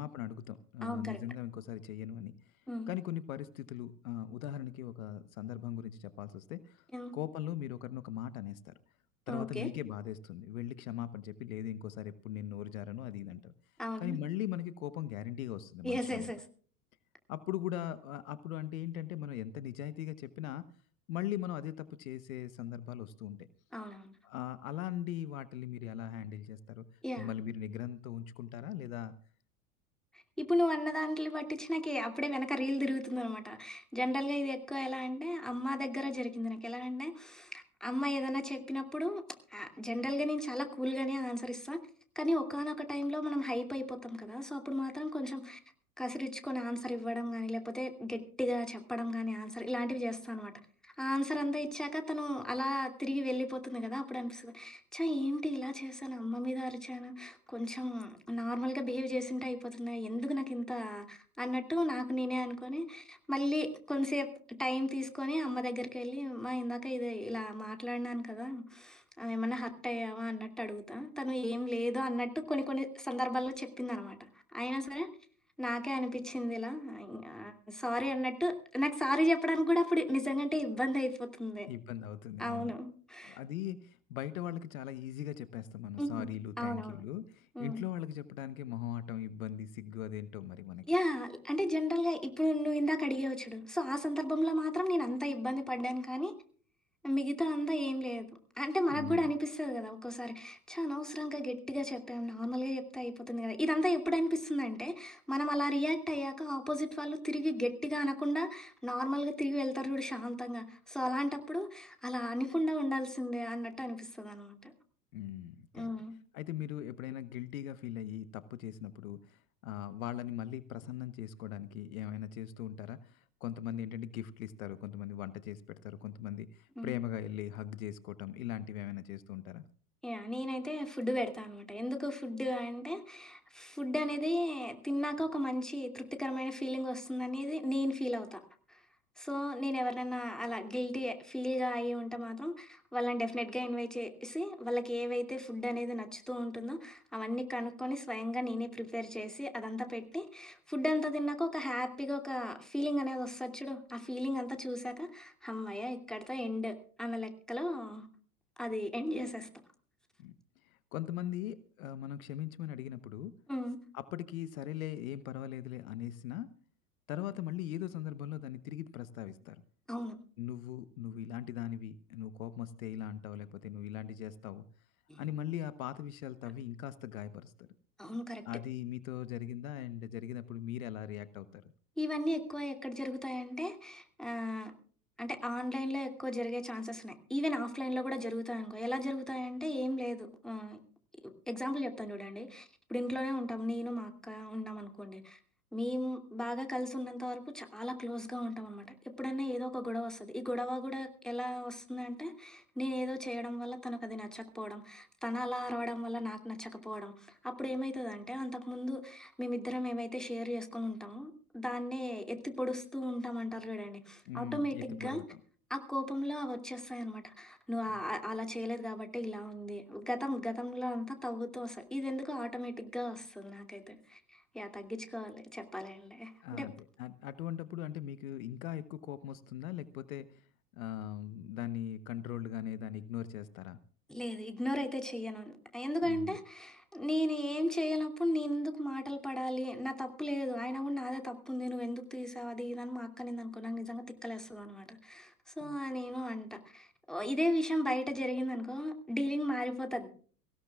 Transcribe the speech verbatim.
క్షమాపణ అడుగుతాం. ఆహ్, అవును. కరెక్ట్. నిజంగా ఇంకోసారి చెయ్యను అని. హ్మ్. కానీ కొన్ని పరిస్థితులు ఆహ్, ఉదాహరణకి ఒక సందర్భం గురించి చెప్పాల్సొస్తే, యాహ్! కోపంలో మీరు ఒకరిని ఒక మాట అనేస్తారు. తర్వాత ఓకే. మీకే బాధేస్తుంది. వెళ్లి క్షమాపణ చెప్పి, లేదు ఇంకోసారి ఎప్పుడు నేను నోరు జారను అది ఇది అంటారు. కానీ అవును. మళ్ళీ మనకి కోపం గ్యారంటీగా వస్తుంది యెస్. మనసులో యెస్. నుంచి. యెస్. అప్పుడు గూడా ఆహ్, అప్పుడు అంటే ఏంటంటే, మనం ఎంత నిజాయితీగా చెప్పినా, మళ్ళీ మనం అదే తప్పు చేసే సందర్భాలు వస్తూ ఉంటాయి. అవునవును. ఆహ్, అలాంటి వాటిల్ని మీరు ఎలా హ్యాండిల్ చేస్తారు? యాహ్! మిమ్మల్ని మీరు నిగ్రహంతో ఉంచుకుంటారా? లేదా ఇప్పుడు నువ్వన్న దాంట్లో పట్టించి నాకి అప్పుడే వెనక రీల్ తిరుగుతుందనమాట. జనరల్‌గా ఇది ఎక్కువ ఎలా అంటే, అమ్మ దగ్గర జరిగింది నాకు. ఎలా అంటే, అమ్మ ఏదన్నా చెప్పినప్పుడు ఆహ్, జనరల్‌గా నేను చాలా కూల్‌గానే ఆన్సర్ ఇస్తా. కానీ ఒకానొక టైంలో మనం హైప్ అయిపోతాం కదా! సో, అప్పుడు మాత్రం కొంచెం కసిరిచ్చుకొని ఆన్సర్ ఇవ్వడం గానీ, లేకపోతే గట్టిగా చెప్పడం గానీ ఆన్సర్ ఇలాంటివి చేస్తా అనమాట. ఆ ఆన్సర్ అంతా ఇచ్చాక తను అలా తిరిగి వెళ్ళిపోతుంది గదా! అప్పుడు అనిపిస్తది. ఛ! ఏంటి ఇలా చేశాను, అమ్మ మీద అరిచాను, కొంచెం నార్మల్‌గా బిహేవ్ చేసుంటే అయిపోతుందా? ఎందుకు నాకింత అన్నట్టు నాకు నేనే అనుకోని, మళ్ళీ కొంసేపు టైం తీసుకొని అమ్మ దగ్గరికెళ్ళి, అమ్మ ఇందాక ఇది ఇలా మాట్లాడినాను కదా! ఆహ్, ఏమన్నా హర్ట్ అయ్యావా అన్నట్టు అడుగుతా. తను ఏం లేదు అన్నట్టు కొన్ని కొన్ని సందర్భాల్లో చెప్పిందనమాట. అయినా సరే నాకే అనిపిచ్చింది ఇలా ఆహ్, సారీ అన్నట్టు నాకు సారీ చెప్పడానికి కూడా అప్పుడు నిజంగంటే ఇబ్బందయిపోతుంది. ఇబ్బందవుతుంది. అవును. అవును. అది బయట వాళ్ళకి చాలా ఈజీగా చెప్పేస్తాం మనం హ్మ్. సారీలు, థాంక్ అవునవును. యూలు. హ్మ్. ఇంట్లో వాళ్ళకి చెప్పడానికి మొహమాటం, ఇబ్బంది, సిగ్గు అదేంటో మరి మనకి. యాహ్! అంటే జనరల్‌గా ఇప్పుడు నువ్వు ఇందాక అడిగావు చూడు. సో, ఆ సందర్భంలో మాత్రం నేనంత ఇబ్బంది పడ్డాను కానీ, మిగతా అంతా ఏం లేదు. అంటే మనకు గూడా హ్మ్. అనిపిస్తది గదా! ఒక్కోసారి ఛ! అనవసరంగా గట్టిగా చెప్పాం. నార్మల్‌గా చెప్తే అయిపోతుంది గదా! ఇదంతా ఎప్పుడు అనిపిస్తుందంటే, మనం అలా రియాక్ట్ అయ్యాక ఆపోజిట్ వాళ్ళు తిరిగి గట్టిగా అనకుండా, నార్మల్‌గా తిరిగి వెళ్తారు చూడు శాంతంగా. సో, అలాంటప్పుడు అలా అనకుండా ఉండాల్సిందే అన్నట్టు అనిపిస్తదనమాట. హ్మ్. యాహ్! హ్మ్. అయితే మీరు ఎప్పుడైనా గిల్టీ‌గా ఫీలయ్యి తప్పు చేసినప్పుడు ఆహ్, వాళ్ళని మళ్ళీ ప్రసన్నం చేసుకోవడానికి ఏమైనా చేస్తూ ఉంటారా? కొంతమందేంటంటే గిఫ్ట్‌లిస్తారు, కొంతమంది వంట చేసి పెడతారు, కొంతమంది హ్మ్. ప్రేమగా ఎళ్లి హగ్ జేసుకోవటం ఇలాంటివేమైనా చేస్తూ ఉంటారా? యాహ్! నేనైతే ఫుడ్ పెడతా అనమాట. ఎందుకు ఫుడ్ అంటే, ఫుడ్ అనేది తిన్నాక ఒక మంచి తృప్తికరమైన ఫీలింగ్ వస్తుందనేది నేను ఫీల్ అవుతా. సో, నేనెవరినైనా అలా గిల్టీ ఫీల్‌గా అయ్యి ఉంటే మాత్రం వాళ్ళని డెఫినెట్‌గా ఇన్వైట్ చేసి, వాళ్ళకి ఏవైతే ఫుడ్ అనేది నచ్చుతూ ఉంటుందో అవన్నీ కనుక్కొని స్వయంగా నేనే ప్రిపేర్ చేసి అదంతా పెట్టి, ఫుడ్ అంతా తిన్నాక ఒక హ్యాపీగా ఒక ఫీలింగ్ అనేది వస్తది చూడు. ఆ ఫీలింగ్ అంతా చూసాక హమ్మయ్య! ఇక్కడితో ఎండ్ అన్న లెక్కలో అది ఎండ్ చేసేస్తా. హ్మ్. కొంతమంది ఆహ్, మనం క్షమించమని అడిగినప్పుడు, హ్మ్. అప్పటికి సరేలే ఏం పర్వాలేదులే అనేసినా, తర్వాత మళ్ళీ ఏదో సందర్భంలో దాన్ని తిరిగి ప్రస్తావిస్తారు. అవును. నువ్వు, నువ్వు ఇలాంటి దానివి, నువ్వు కోపమొస్తే ఇలా అంటావు, లేకపోతే నువ్వు ఇలాంటివి చేస్తావు అని మళ్ళీ ఆ పాత విషయాలు తవ్వి ఇంకాస్త గాయపరుస్తారు. అవును. కరెక్టే. అది మీతో జరిగిందా? అండ్ జరిగినప్పుడు మీరెలా రియాక్ట్ అవుతారు? ఇవన్నీ ఎక్కువ ఎక్కడ జరుగుతాయంటే ఆహ్, అంటే ఆన్‌లైన్‌లో ఎక్కువ జరిగే ఛాన్సెస్ ఉన్నాయి. ఈవెన్ ఆఫ్‌లైన్‌లో కూడా జరుగుతాయనుకో. ఎలా జరుగుతాయంటే ఏం లేదు. ఆహ్, ఎగ్జాంపుల్ చెప్తాను చూడండి. ఇప్పుడు ఇంట్లోనే ఉంటాం. నేను, మా అక్క ఉన్నామనుకోండి. మేము బాగా కలిసున్నంత వరకు చాలా క్లోజ్‌గా ఉంటామనమాట. ఎప్పుడైనా ఏదో ఒక గొడవ వస్తది. ఈ గొడవ గూడా ఎలా వస్తుందంటే, నేనేదో చేయడం వల్ల తనకది నచ్చకపోవడం, తనలా అరవడం వల్ల నాకు నచ్చకపోవడం. అప్పుడేమైతదంటే అంతకుముందు మేమిద్దరం ఏమైతే షేర్ చేసుకొని ఉంటామో, దాన్నే ఎత్తి పొడుస్తూ ఉంటామంటారు చూడండి. హ్మ్. ఎత్తి ఆటోమేటిక్‌గా పొడుగుతాం. ఆ కోపంలో అవొచ్చేస్తాయనమాట. నువ్వు హ్మ్. ఆహ్, అలా చేయలేదు గాబట్టే ఇలా ఉంది. గతం గతంలో అంతా తవ్వుతూ వస్తాయి. ఇదెందుకో ఆటోమేటిక్‌గా వస్తుంది నాకైతే. యాహ్! తగ్గించుకోవాలి చెప్పాలి అంటే. ఆ! అంటే అదే. అ అటువంటప్పుడు అంటే మీకు ఇంకా ఎక్కువ కోపమొస్తుందా? లేకపోతే ఆహ్, దాన్ని కంట్రోల్డ్‌గానే దాన్ని ఇగ్నోర్ చేస్తారా? లేదు. ఇగ్నోర్ అయితే చెయ్యను. ఎందుకంటే, హ్మ్. నేను ఏం చేయనప్పుడు నేనెందుకు మాటలు పడాలి? నా తప్పు లేదు. అయినా గూడా నాదే తప్పుంది. నువ్వెందుకు తీసావు? అది ఇది అని మా అక్క అనిందనుకో, నాకు నిజంగా తిక్కలేస్తదనమాట. సో, హ్మ్. నేను అంటా. ఓహ్! ఇదే విషయం బయట జరిగిందనుకో, డీలింగ్ మారిపోతది.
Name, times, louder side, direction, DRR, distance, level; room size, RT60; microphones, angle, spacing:
voice 1, 0.0-2.3 2.9-6.8 7.1-8.7 9.3-13.5 14.0-16.3 17.3-20.6 21.1-23.5 24.2-26.8 27.2-29.1 81.7-82.7 83.3-90.8 98.9-99.3 115.1-115.9 116.3-129.6 160.2-160.3 160.6-163.3 163.9-166.5 167.1-169.6 170.4-174.6 175.2-177.7 178.4-181.6 214.3-215.4 217.9-218.1 226.4-230.5 230.8-233.8 236.0-236.4 245.6-245.8, left 12 dB, 65° left, 14 dB, 1.1 m, -40 dB
voice 2, 0.8-1.2 2.7-2.9 6.9-7.1 9.3-9.7 13.8-14.2 15.8-16.4 23.7-24.1 27.0-27.3 30.4-39.2 39.5-41.8 42.2-45.6 46.0-50.5 51.0-74.2 74.5-75.1 75.6-81.7 82.4-83.4 86.0-86.3 86.6-87.0 87.6-87.8 90.9-96.3 97.0-98.3 98.6-114.7 115.7-116.1 126.8-126.9 130.0-138.4 138.7-138.8 139.2-158.1 158.6-159.5 163.5-163.8 169.9-170.2 175.1-175.2 178.0-178.4 182.0-184.7 185.2-190.8 191.5-195.4 195.7-207.1 207.4-215.2 215.7-226.7 234.1-246.5 246.7-250.1, left 1 dB, ahead, 3 dB, 2.6 m, -35 dB
24.5 x 16.5 x 2.4 m, 0.43 s
hypercardioid pair, 95°, 45 cm